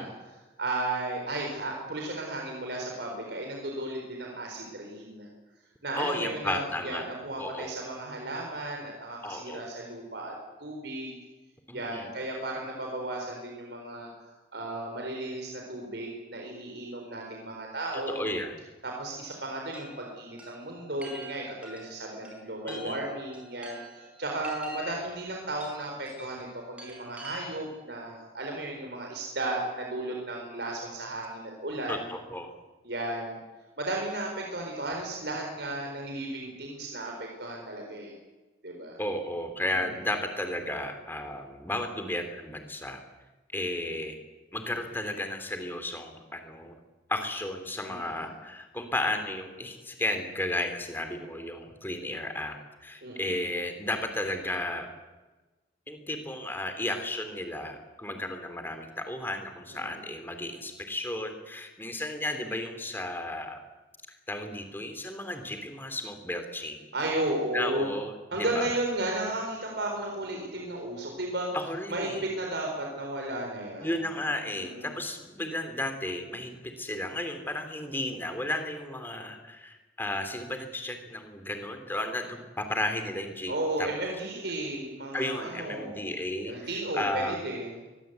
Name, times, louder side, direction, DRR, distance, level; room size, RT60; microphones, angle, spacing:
voice 1, 0.0-5.3 5.8-10.3 10.6-11.2 11.7-18.2 18.8-32.1 32.8-33.4 33.8-38.1 38.6-39.0 39.7-39.9 47.8-48.3 53.0-53.3 58.1-58.3 59.7-60.0 66.9-68.0 68.3-71.5 71.9-74.0 74.5-74.9 83.5-86.0 86.5-87.8, right 1 dB, 75° right, 1 dB, 4.4 m, -34 dB
voice 2, 6.0-7.1 7.4-7.7 9.2-9.6 11.7-12.1 17.9-18.6 22.7-23.0 31.9-32.5 39.0-43.0 43.5-44.2 44.5-46.7 47.1-54.9 55.9-63.6 64.3-66.8 67.5-68.8 71.5-72.2 73.8-83.5 83.8-83.9 85.1-86.5 86.9-87.5, left 1 dB, 10° left, 6 dB, 3.0 m, -33 dB
Chime, 19.7-27.8, equal, 5° right, 5.2 m, -47 dB
23.5 x 21.0 x 8.2 m, 1.2 s
head